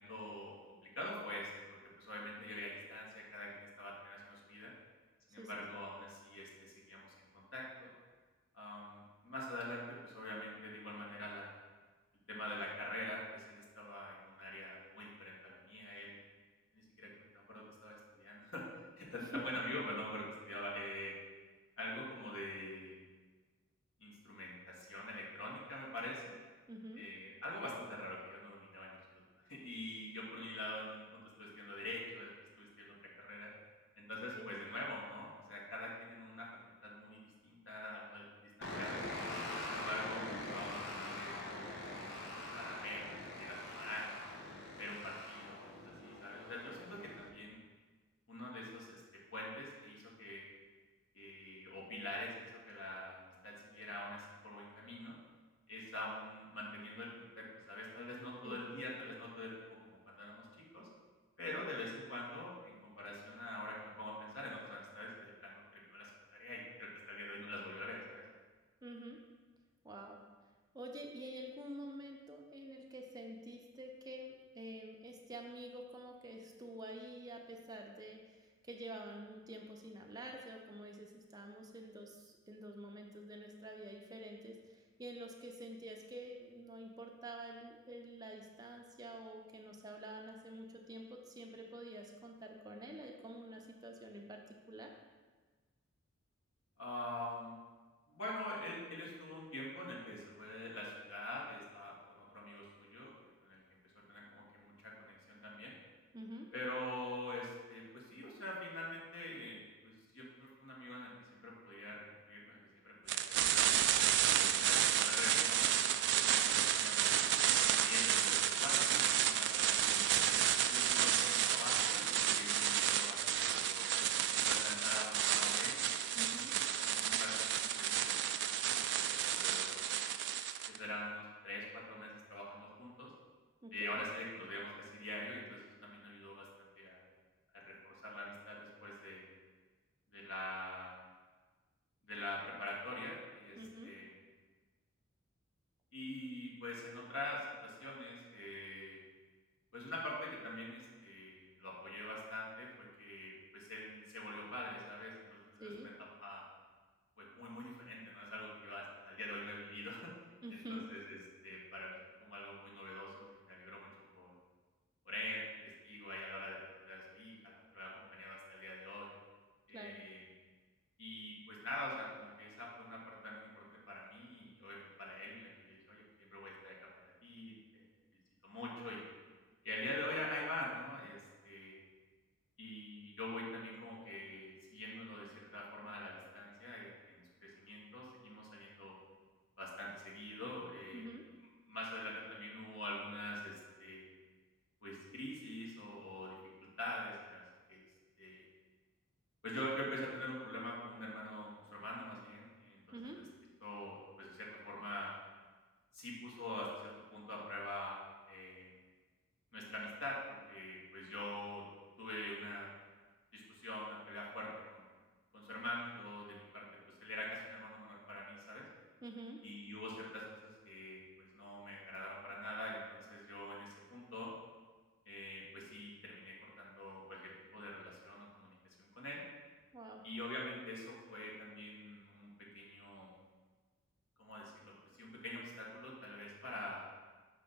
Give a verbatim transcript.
Algo complicado fue este, porque, pues, obviamente ya había distancia, cada quien estaba también haciendo su vida. Sin Sí, sí. embargo, aún así, este, seguíamos en contacto. Am, más adelante, pues, obviamente, de igual manera, la el tema de la carrera, pues, él estaba en un área muy diferente a la mía. Él ni siquiera creo que me acuerdo que estaba estudiando. ¿Qué tal? Era buen amigo, pero no me acuerdo que estudiaba, eh, algo como de instrumentación electrónica, me parece. Ujú. Eh, algo bastante raro que yo no dominaba en absoluto. Y yo por mi lado, en un punto estuve estudiando derecho, después estuve estudiando otra carrera. Entonces, pues, de nuevo, ¿no? O sea, cada quien en una facultad muy distinta, igual distanciados. Sin embargo, aún cada mes nos llega a tomar, ver un partido, cosas así, ¿sabes? O sea, yo siento que también uno de esos, este, puentes que hizo que que o pilares que hizo que la amistad siguiera aún así por buen camino, es aún manteniendo el contacto, ¿sabes? Tal vez no todo el día, tal vez no todo el tiempo como cuando éramos chicos, pero de vez en cuando, en comparación a ahora que me pongo a pensar en otras amistades que de plano terminó la secundaria y creo que hasta el día de hoy no las volví a ver, ¿sabes? Ujú. Guau. Oye, ¿y hay algún momento en el que sentiste que, eh, este amigo como que estuvo ahí a pesar de que llevaban un tiempo sin hablarse? O como dices, estábamos en dos en dos momentos de nuestra vida diferentes, y en los que sentías que no importaba el el la distancia o que no se hablaban hace mucho tiempo, ¿siempre podías contar con él? ¿Hay como una situación en particular? Am, bueno, él él estuvo un tiempo en el que se fue de la ciudad, estaba con otro amigo suyo, con el que empezó a tener como que mucha conexión también. Ujú. Pero, este, pues sí, o sea, finalmente, pues, siempre fue un amigo en el que siempre podía recurrir, con el que siempre podía contar. Eh, la relación bien, preocupada, muy duro con el trabajo y él me ayudó a que yo pueda entrar a donde estaba él Ujú. y nunca lo sentí solo. Recuerdo que serán unos tres, cuatro meses trabajando juntos, y ahora sí Okey. que nos veíamos casi diario, y entonces eso también ayudó bastante a a reforzar la amistad después de de la de la preparatoria, y Ujú. este y pues en otras situaciones, eh, pues una parte que también, este, lo apoyé bastante fue que, pues él se volvió padre, ¿sabes? Entonces es una Sí. etapa, pues muy, muy diferente, no es algo que yo hasta el día de hoy no he vivido. Ujú. Entonces, este, para mí fue como algo muy novedoso y me alegro mucho por por él, fui testigo ahí a la hora de bautizar a su hija, lo he acompañado hasta el día de hoy. Claro. Eh, y pues nada, o sea, como que esa fue una parte también importante para mí y obviamente para él, en la que le dije: "Oye, pues siempre voy a estar acá para ti, te te felicito mucho", y y al día de hoy ahí va, ¿no? Este, y yo voy también como que siguiéndolo de cierta forma a la distancia, eh, en su crecimiento, seguimos saliendo bastante seguido, eh, Ujú. m más adelante también hubo algunas, este, pues crisis o dificultades en las que, este, pues yo yo empecé a tener un problema con un hermano, con su hermano más bien, entonces, Ujú. este, esto, pues de cierta forma sí puso hasta cierto punto a prueba, eh, nuestra amistad, porque, pues yo tuve una discusión, una pelea fuerte con con su hermano, yo de mi parte, pues él era casi un hermano menor para mí, ¿sabes? Ujú. Y hubo ciertas cosas que, pues no me agradaron para nada, y entonces yo en ese punto, eh, pues sí terminé cortando cualquier tipo de relación o comunicación con él. Y Guau. obviamente eso fue también un pequeño, ¿cómo decirlo? Pues sí, un pequeño obstáculo tal vez para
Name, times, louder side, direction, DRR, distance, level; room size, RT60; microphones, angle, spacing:
voice 1, 0.0-4.7 5.3-7.9 8.5-11.5 12.3-16.2 17.0-17.1 17.5-18.6 19.0-21.1 21.8-23.0 24.0-26.4 26.9-29.2 29.5-32.3 32.6-33.5 34.0-36.5 36.8-39.0 39.6-44.2 44.8-47.6 48.3-49.0 49.3-50.4 51.1-55.1 55.7-59.5 59.9-60.5 60.7-60.9 61.4-68.2 96.8-97.5 98.1-103.1 103.4-103.8 104.1-105.7 106.5-115.9 116.4-120.1 120.6-123.9 124.4-126.4 126.8-130.0 130.7-133.1 133.7-137.0 137.5-139.3 140.1-140.9 142.0-144.1 145.9-149.0 149.7-155.9 156.2-156.4 157.2-160.1 160.5-163.9 164.1-164.3 165.0-165.4 165.8-169.1 169.7-170.3 171.0-176.7 177.0-177.9 178.4-179.0 179.6-181.2 181.4-181.8 182.6-189.0 189.6-191.1 191.7-194.1 194.8-197.4 197.7-197.8 198.2-198.4 199.4-203.2 203.6-205.2 205.9-208.0 208.3-208.7 209.5-211.6 212.0-212.7 213.3-214.8 215.3-216.6 217.0-218.6 219.4-224.3 225.0-229.2 230.0-233.1 234.2-236.8, left 1 dB, 85° left, -3 dB, 1.5 m, -46 dB
voice 2, 26.7-27.0 34.3-34.5 58.4-58.6 68.8-69.2 69.8-70.2 70.7-94.4 94.7-94.9 106.1-106.5 126.1-126.5 133.6-134.0 143.6-143.9 155.6-155.9 160.4-160.9 169.7-170.0 190.9-191.2 202.9-203.2 219.0-219.4 229.7-230.0, right 1 dB, 20° right, 1 dB, 0.6 m, -49 dB
sound 1, 38.6-47.3, left 1 dB, 60° left, 1.0 m, -44 dB
sound 2, 113.1-130.8, right 11 dB, 60° right, 0.3 m, -32 dB
6.0 x 3.4 x 5.5 m, 1.3 s
head